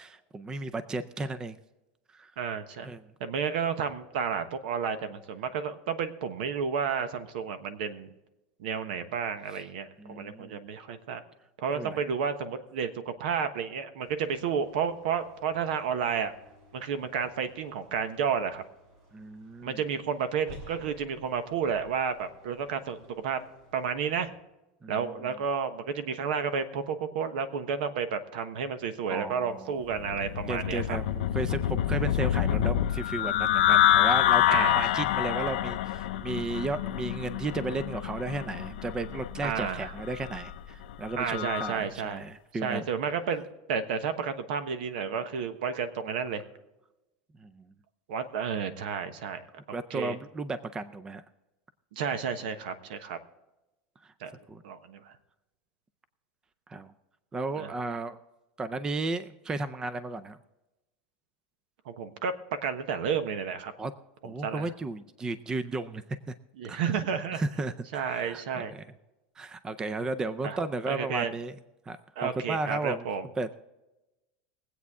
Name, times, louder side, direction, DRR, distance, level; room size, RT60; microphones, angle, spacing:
voice 1, 0.0-1.6 2.1-2.3 2.8-3.0 10.0-10.6 11.7-12.0 19.1-19.8 24.8-25.3 29.1-29.8 30.5-42.8 47.4-47.7 49.7-51.2 54.5-54.6 56.7-56.9 57.3-58.2 58.6-60.4 63.8-63.9 64.2-66.3 66.6-66.8 67.3-68.8 69.4-71.5 71.9-73.1 73.4-73.5, right 3 dB, 15° right, 13 dB, 0.5 m, -34 dB
voice 2, 2.4-2.9 3.2-8.1 8.6-11.2 11.6-16.3 16.7-18.6 19.6-23.4 23.7-24.3 24.9-31.0 34.5-34.8 39.4-39.9 41.2-42.3 42.6-46.4 48.1-49.5 49.9-50.2 51.9-53.2 54.2-54.3 54.6-55.2 57.6-57.7 61.8-62.3 62.6-63.7 64.2-64.7 66.6-67.4 67.9-68.7 70.4-70.6 70.9-71.3 72.2-73.2, right 6 dB, 80° right, 10 dB, 1.2 m, -31 dB
sound 1, 14.0-24.3, equal, 65° right, 5.4 m, -55 dB
sound 2, 29.9-41.8, left 12 dB, 90° left, 0.6 m, -27 dB
22.0 x 8.2 x 3.6 m, 1.0 s
supercardioid pair, 155°, 5 cm